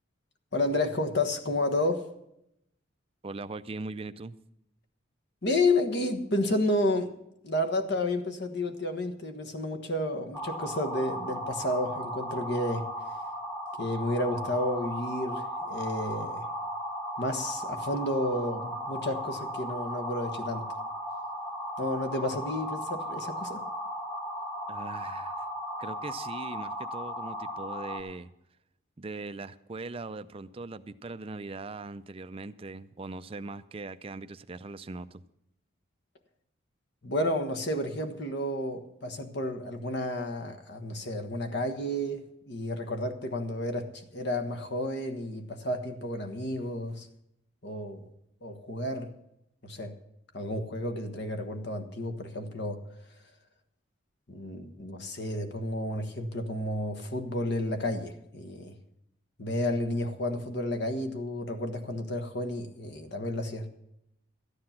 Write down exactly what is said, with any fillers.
Hola Andrés, ¿cómo estás? ¿Cómo va todo? Hola Joaquín, muy bien, ¿y tú? Bien, aquí pensando, la verdad estaba bien pensativo últimamente, pensando mucho- muchas cosas de- del pasado. Encuentro que, que me hubiera gustado vivir eh, más a fondo muchas cosas que no, no aproveché tanto. ¿No, no te pasa a ti pensar esas cosas? Ah, creo que sí, más que todo como tipo de, de la escuela o de pronto las vísperas de Navidad anteriormente, o no sé más que a qué ámbito estarías relacionado tú. Bueno, no sé, por ejemplo, pasar por alguna, no sé, alguna calle y recordarte cuando eras, chi- eras más joven y pasabas tiempo con amigos o, o jugar, no sé, algún juego que te traiga recuerdos antiguos, por ejemplo, mm, no sé, te pongo un ejemplo como fútbol en la calle y ve a los niños jugando fútbol en la calle y tú recuerdas cuando tú eras joven y, y también lo hacías.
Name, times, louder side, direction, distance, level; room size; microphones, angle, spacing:
voice 1, 0.5-2.1 5.4-7.1 7.4-12.8 13.8-16.5 17.2-20.8 21.8-23.6 37.0-47.1 47.6-48.1 48.4-49.1 49.6-49.9 50.3-52.8 54.3-58.8 59.4-63.7, left 1 dB, 55° left, 1.3 m, -31 dB
voice 2, 3.2-4.4 24.7-25.5 25.8-28.3 29.0-35.2, right 3 dB, 30° right, 0.4 m, -40 dB
sound 1, 10.3-28.0, equal, 15° left, 1.5 m, -36 dB
13.5 x 9.8 x 5.8 m
head